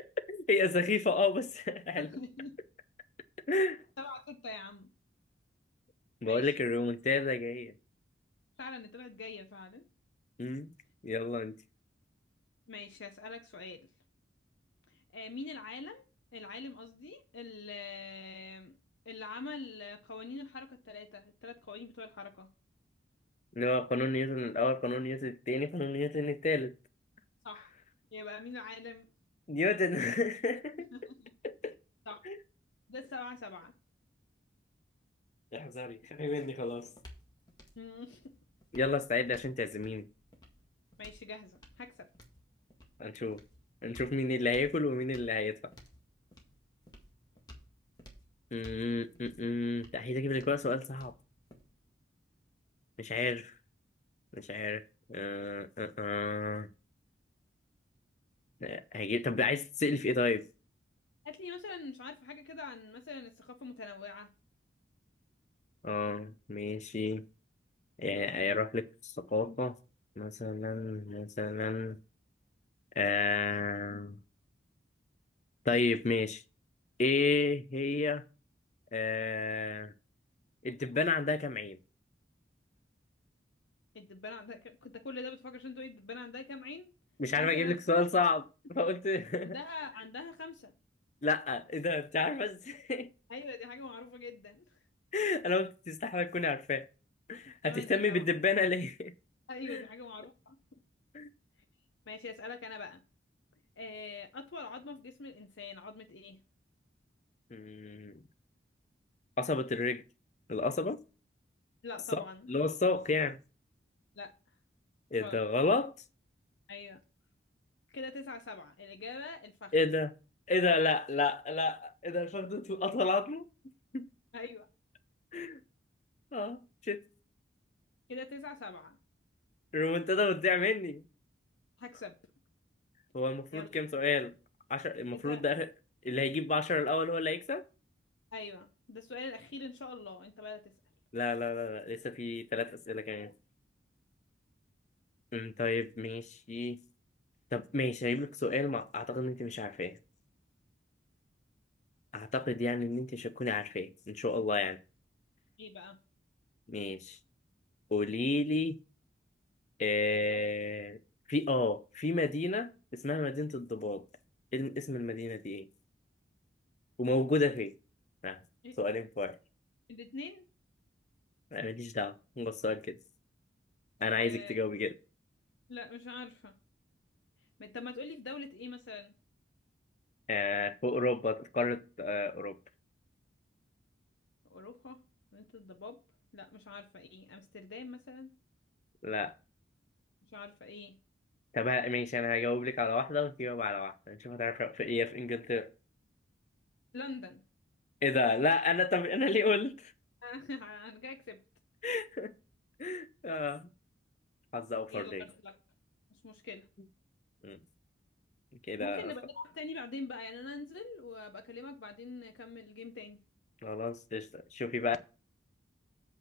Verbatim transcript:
هي سخيفة اه بس حلو. سبعة ستة يا عم. بقول لك ماشي. الريمونتادا جاية. فعلا طلعت جاية فعلا. امم يلا انت. ماشي هسألك سؤال. آه مين العالم العالم قصدي اللي, اللي عمل قوانين الحركة الثلاثة الثلاث قوانين بتوع الحركة؟ اللي هو قانون نيوتن الأول، قانون نيوتن التاني، قانون نيوتن التالت. صح، يبقى مين العالم؟ نيوتن. صح. ده سبعة سبعة. احذري خافي مني خلاص. يلا استعد عشان تعزميني. ماشي جاهزة هكسب. هنشوف هنشوف مين اللي هياكل ومين اللي هيدفع. امم امم عايز اجيب لك بقى سؤال صعب. مش عارف مش عارف آه آه آه. هجيب. طب عايز تسألي في ايه طيب؟ هاتلي مثلا مش عارفة حاجة كده عن مثلا الثقافة المتنوعة. اه ماشي. يعني اروح لك في الثقافة مثلا. مثلا آه... طيب ماشي. ايه هي آه... الدبانة عندها كام عين؟ الدبانة عندها ك... كنت كل ده بتفكر عشان تقولي الدبانة عندها كام عين؟ مش عارف اجيب لك مثلا سؤال صعب فقلت. عندها عندها خمسة. لا ايه ده انت عارفه ازاي؟ ايوه دي حاجة معروفة جدا. انا قلت تستحمل تكوني عارفاه. انا هتهتمي شايفة بقى. بالدبانة ليه؟ ايوه دي حاجة معروفة. ماشي اسألك انا بقى. آه، اطول عظمة في جسم الانسان عظمة ايه؟ مم، قصبة الرجل. القصبة. لا الساق طبعا. اللي هو الساق يعني. لا ايه ده غلط. غلط؟ ايوه كده تسعة سبعة، الإجابة ايه الفخذ. ده ايه ده لا لا لا ايه ده الفخذ طول اطول عظمه. ايوه اه شت. كده تسعة سبعة. الرومنتادا بتضيع مني. هكسب. هو المفروض يلا. كام سؤال؟ عشر المفروض انت. ده آخر- اللي هيجيب بعشرة الأول هو اللي هيكسب. ايوه ده السؤال الأخير إن شاء الله، انت بقى تسأل. لا لا لا, لا. لسه في ثلاث أسئلة كمان. أمم، طيب ماشي. طب ماشي هجيب لك سؤال ما أعتقد إن أنت مش عارفاه. أعتقد يعني إن أنت مش هتكوني عارفاه إن شاء الله يعني. ايه بقى؟ ماشي. قوليلي. آه في آه في مدينة اسمها مدينة الضباب. إيه اسم المدينة دي إيه؟ وموجودة فين؟ آه. إيه؟ سؤالين فرق. الاتنين. أنا ماليش دعوة هو السؤال كده. أنا عايزك آه. تجاوبي كده. لا مش عارفة. ما- طب ما تقولي في دولة ايه مثلا. آه في أوروبا، قارة آه أوروبا. أوروبا. بنت الضباب. لا مش عارفة ايه، أمستردام مثلا. لا. مش عارفة ايه. طب ماشي أنا هجاوب لك على واحدة وتجاوب على واحدة نشوف هتعرف في إيه في إنجلترا. لندن. إيه ده لا أنا طب أنا ليه قلت؟ انا كده كسبت. آه حظ أوفر يلا ليا. غلط. مش مشكلة. مم. ممكن كده. نبقى نلعب تاني بعدين بقى، يعني انا انزل وابقى اكلمك بعدين نكمل جيم تاني. خلاص قشطة شوفي بقى.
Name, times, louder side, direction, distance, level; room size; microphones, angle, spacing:
voice 1, 0.3-2.1 3.5-3.8 6.2-7.7 10.4-10.7 11.0-11.6 23.6-26.7 29.5-30.9 31.4-31.7 32.2-32.4 35.5-36.9 38.7-40.1 43.0-43.4 43.8-45.6 48.5-51.1 53.0-53.5 54.3-54.8 55.1-56.7 58.6-60.4 65.8-67.2 68.0-69.8 70.2-72.0 73.0-74.2 75.7-76.4 77.0-78.2 78.9-79.9 80.6-81.8 87.2-88.4 88.7-89.6 91.2-93.1 95.1-96.9 97.3-99.1 99.7-99.8 101.1-101.3 107.5-108.2 109.4-110.0 110.5-111.0 112.1-112.2 112.5-113.4 115.1-115.9 119.7-120.1 120.5-123.4 123.9-124.1 125.3-125.6 126.3-127.0 129.7-131.0 133.1-134.3 134.7-135.7 136.0-137.6 141.1-143.3 145.3-146.8 147.5-150.0 152.1-154.8 156.7-157.2 157.9-158.8 159.8-161.0 161.3-164.1 164.5-165.7 167.0-167.7 168.2-168.4 168.8-169.4 171.5-173.0 174.0-174.9 180.3-182.6 189.0-189.3 191.5-195.7 198.0-199.9 201.8-202.3 202.8-203.7 204.5-205.2 207.4-207.6 208.7-209.1 213.6-215.0, left 3 dB, 40° left, 0.6 m, -31 dB
voice 2, 2.0-2.6 4.0-4.9 6.2-6.6 8.6-9.8 12.7-13.9 14.9-16.0 16.3-18.8 19.1-22.5 27.4-27.7 28.1-29.1 30.9-31.3 32.1-32.2 32.9-33.7 37.8-38.3 41.0-42.1 61.2-64.3 83.9-86.9 87.4-87.8 89.4-90.7 93.3-94.8 97.6-98.2 99.5-100.8 102.1-103.0 103.8-106.4 111.8-112.5 114.2-114.3 115.1-115.4 116.7-117.0 117.9-119.7 124.3-124.7 128.1-129.0 131.8-132.1 133.5-133.8 135.1-135.4 138.3-140.7 155.6-156.0 168.6-168.8 169.9-170.4 174.0-174.6 175.7-176.5 177.6-179.1 184.5-185.0 185.3-186.0 186.3-188.3 190.3-191.0 196.9-197.4 200.2-201.4 204.9-205.6 206.1-206.7 208.8-213.2, left 4 dB, 80° left, 0.8 m, -44 dB
sound 1, 36.0-51.9, left 1 dB, 20° left, 1.6 m, -57 dB
8.1 x 5.8 x 6.0 m
head